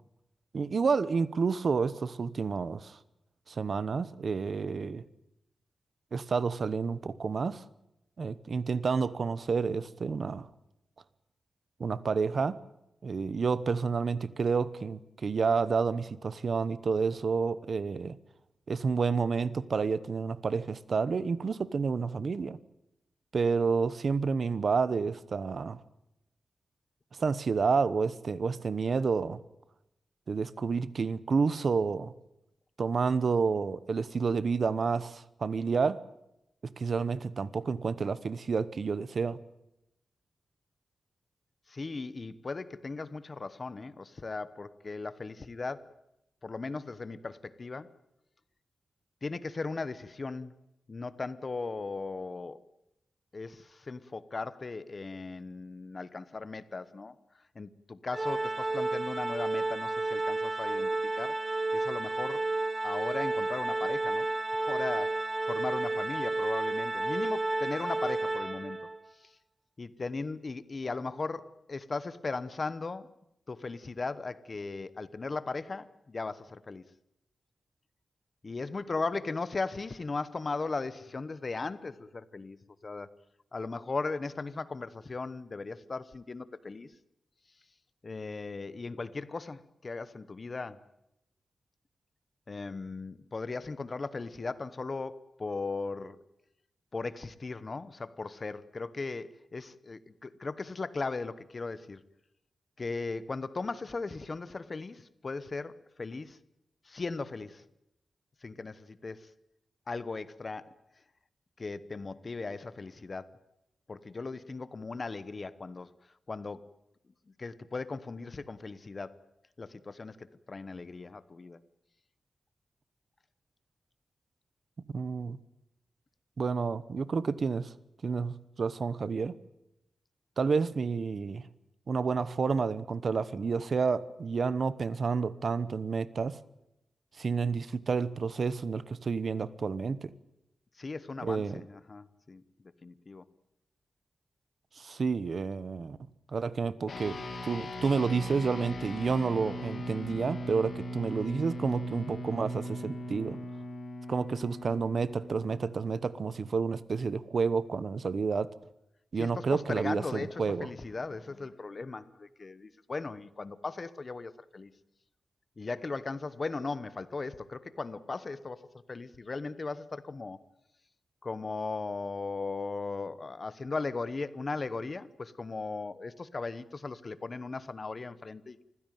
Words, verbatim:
I- Igual, incluso estas últimas semanas eh, he estado saliendo un poco más, eh, intentando conocer este, una, una pareja. Eh, yo personalmente creo que, que ya dado mi situación y todo eso, eh, es un buen momento para ya tener una pareja estable, incluso tener una familia. Pero siempre me invade esta, esta ansiedad o este, o este miedo de descubrir que incluso tomando el estilo de vida más familiar, es que realmente tampoco encuentre la felicidad que yo deseo. Sí, y puede que tengas mucha razón, ¿eh? O sea, porque la felicidad, por lo menos desde mi perspectiva, tiene que ser una decisión, no tanto es enfocarte en alcanzar metas, ¿no? En tu caso te estás planteando una nueva meta, no sé si alcanzas a identificar, que es a lo mejor ahora encontrar una pareja, ¿no? Ahora formar una familia probablemente, mínimo tener una pareja por el momento. Y, teniendo, y, y a lo mejor estás esperanzando tu felicidad a que al tener la pareja ya vas a ser feliz. Y es muy probable que no sea así si no has tomado la decisión desde antes de ser feliz. O sea, a lo mejor en esta misma conversación deberías estar sintiéndote feliz. Eh, y en cualquier cosa que hagas en tu vida, eh, podrías encontrar la felicidad tan solo por, por existir, ¿no? O sea, por ser. Creo que, es, eh, creo que esa es la clave de lo que quiero decir. Que cuando tomas esa decisión de ser feliz, puedes ser feliz siendo feliz, sin que necesites algo extra que te motive a esa felicidad. Porque yo lo distingo como una alegría cuando, cuando que, que puede confundirse con felicidad, las situaciones que te traen alegría a tu vida. Mm, bueno, yo creo que tienes, tienes razón, Javier. Tal vez mi, una buena forma de encontrar la felicidad sea ya no pensando tanto en metas, sino en disfrutar el proceso en el que estoy viviendo actualmente. Sí, es un avance, Eh, ajá, sí, definitivo. sí, eh, ahora que, me, porque tú, tú me lo dices, realmente yo no lo entendía, pero ahora que tú me lo dices, como que un poco más hace sentido. Es como que estoy buscando meta tras meta tras meta, como si fuera una especie de juego, cuando en realidad Sí, yo no estás creo que la vida postergando, sea de un hecho, esa juego. felicidad, ese es el problema, de que dices, bueno, y cuando pase esto ya voy a ser feliz. Y ya que lo alcanzas, bueno, no, me faltó esto, creo que cuando pase esto vas a ser feliz y realmente vas a estar como, como haciendo alegoría, una alegoría, pues como estos caballitos a los que le ponen una zanahoria enfrente y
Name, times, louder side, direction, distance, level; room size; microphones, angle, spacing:
voice 1, 0.5-3.0 3.5-5.0 6.1-7.6 8.2-10.5 11.8-12.6 13.0-18.2 18.7-22.6 23.3-25.8 27.1-29.4 30.3-32.1 32.8-36.0 36.6-39.4 124.9-125.4 126.4-127.7 128.0-129.4 130.4-131.4 131.9-136.4 137.2-140.1 141.2-141.6 144.8-146.0 146.3-153.4 154.1-158.5 159.1-160.7, right 5 dB, 50° right, 1.0 m, -30 dB
voice 2, 41.7-45.9 46.4-47.9 49.2-50.6 50.9-52.6 53.3-57.1 57.5-62.5 62.8-64.3 64.5-68.8 69.1-69.4 69.8-73.1 73.5-76.9 78.4-82.6 82.8-83.1 83.5-86.9 88.0-90.8 92.5-96.2 96.9-102.0 102.8-106.4 106.8-107.6 108.4-109.3 109.9-110.7 111.6-113.3 113.9-115.9 116.3-116.7 117.4-119.2 119.6-121.6 140.8-142.4 142.8-143.2 159.2-164.7 165.6-170.4 171.2-178.6, left 3 dB, 35° left, 1.0 m, -37 dB
Organ, 58.1-69.0, right 2 dB, 20° right, 1.1 m, -31 dB
sound 1, 146.9-156.5, equal, 50° left, 2.5 m, -39 dB
25.5 x 15.5 x 9.2 m
wide cardioid pair, 165°, 0 cm